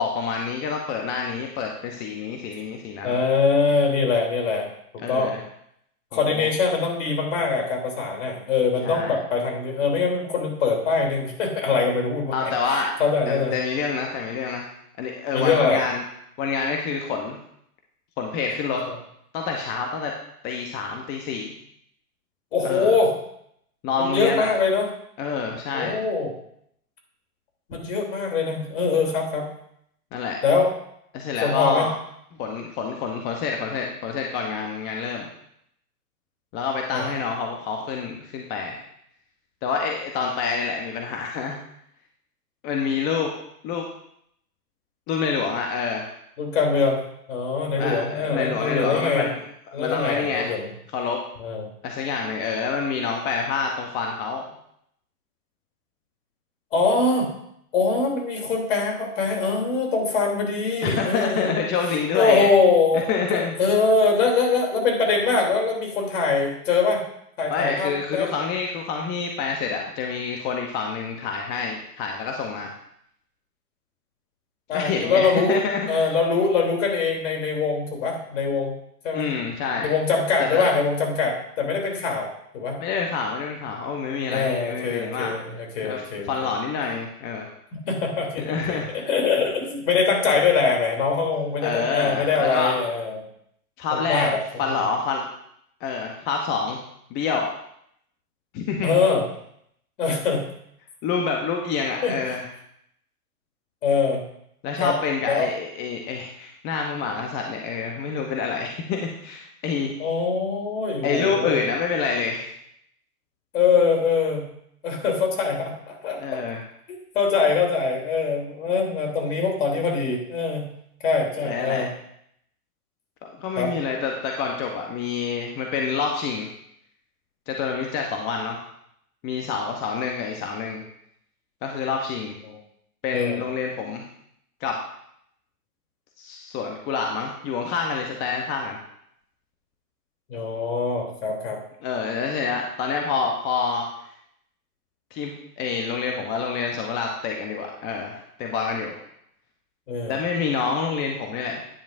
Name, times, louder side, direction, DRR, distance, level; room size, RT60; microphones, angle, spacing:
voice 1, 0.0-3.2 5.0-5.4 6.1-6.5 8.8-9.2 12.3-12.9 13.3-14.7 15.0-16.0 16.4-17.4 18.2-18.8 19.3-20.1 20.4-21.5 22.6-22.9 23.8-24.5 25.2-26.0 30.1-30.4 31.1-31.9 32.4-35.3 36.5-38.8 39.6-41.6 42.6-43.3 43.6-43.8 45.1-46.1 47.7-50.6 50.9-51.2 51.8-54.4 60.8-62.5 62.9-63.5 67.5-72.7 74.7-76.1 79.1-79.9 80.4-80.7 82.8-85.3 85.8-87.5 88.4-88.9 91.6-92.7 93.8-94.3 94.6-95.3 95.8-96.8 97.1-97.5 98.5-99.0 101.0-102.5 104.6-109.9 111.0-112.5 116.2-116.6 121.4-121.8 123.2-126.5 127.5-128.6 129.2-130.8 131.6-132.4 133.0-134.0 134.6-134.8 136.2-138.8 141.8-143.8 145.1-149.0 150.1-151.6, left 5 dB, 20° left, 2 dB, 0.8 m, -27 dB
voice 2, 3.0-5.4 6.1-13.5 15.3-15.8 18.9-19.0 22.5-23.1 24.0-24.9 25.7-26.3 27.7-29.5 30.4-30.7 31.4-31.9 36.9-37.0 46.4-47.0 47.3-49.3 49.7-50.7 51.4-51.7 56.7-57.3 57.7-61.5 62.1-67.0 67.4-68.3 74.7-75.6 75.9-78.7 79.0-79.3 79.8-82.8 84.3-86.5 87.9-93.2 93.9-94.4 94.7-94.8 98.8-99.2 100.0-100.4 102.0-102.2 103.8-104.2 104.8-104.9 105.3-105.5 110.0-111.6 113.5-114.4 114.8-116.4 117.1-120.7 121.0-121.9 123.6-123.7 132.5-132.6 133.1-133.4 140.3-141.6 149.9-150.2, left 4 dB, 50° left, 1 dB, 3.2 m, -23 dB
10.0 x 9.9 x 2.6 m, 0.71 s
hypercardioid pair, 130°, 46 cm